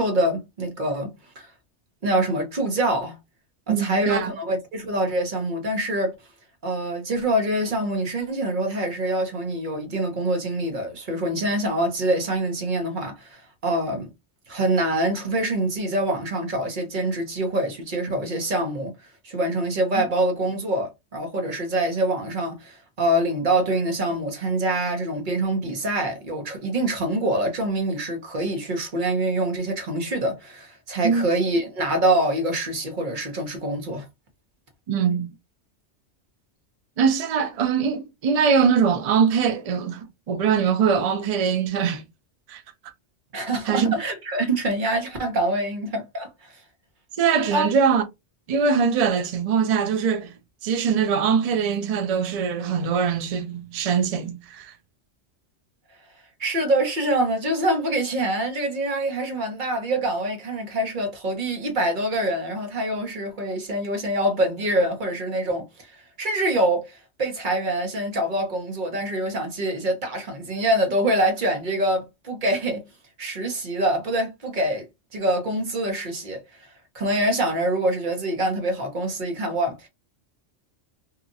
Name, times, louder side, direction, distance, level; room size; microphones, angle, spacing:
voice 1, 0.0-1.5 2.0-3.2 3.8-6.1 6.6-14.1 14.5-18.9 19.2-34.1 43.3-46.5 47.5-47.7 56.4-72.8 73.2-74.9 75.1-76.7 76.9-79.9, right 1 dB, 45° right, 1.0 m, -25 dB
voice 2, 3.7-4.3 19.9-20.0 31.0-31.2 34.9-35.3 37.0-42.0 42.5-42.6 43.7-44.0 47.2-48.0 48.5-50.3 50.6-54.7, right 6 dB, 75° right, 0.3 m, -22 dB
2.8 x 2.3 x 2.5 m
omnidirectional pair, 1.2 m